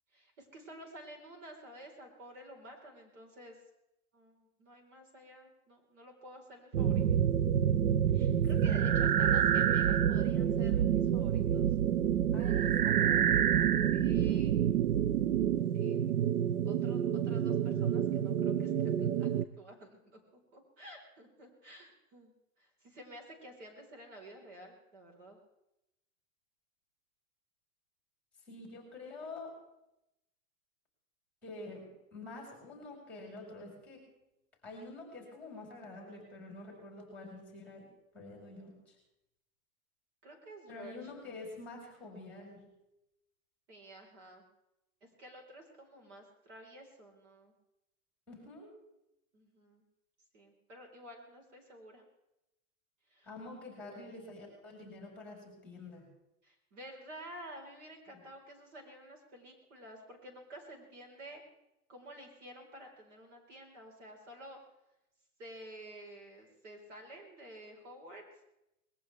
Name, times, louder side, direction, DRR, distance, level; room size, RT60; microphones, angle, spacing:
voice 1, 0.1-3.6 4.1-7.0 8.1-11.8 13.9-14.6 15.7-16.0 16.6-22.3 22.6-25.4 40.2-41.1 43.7-44.4 45.0-47.5 49.3-49.8 50.3-52.0 53.1-53.3 53.8-54.1 56.4-61.4 61.9-64.6 65.4-68.2, right 1 dB, 55° right, 2 dB, 4.4 m, -51 dB
sound 1, 6.7-19.4, right 9 dB, 85° right, 0.8 m, -28 dB
voice 2, 8.5-9.1 12.3-14.1 28.5-29.5 31.4-34.1 34.6-37.9 38.1-39.0 40.7-42.7 48.3-48.8 53.2-56.1 58.1-58.2, left 2 dB, 5° left, -1 dB, 4.8 m, -47 dB
21.0 x 15.0 x 3.4 m, 0.88 s
hypercardioid pair, 155°, 44 cm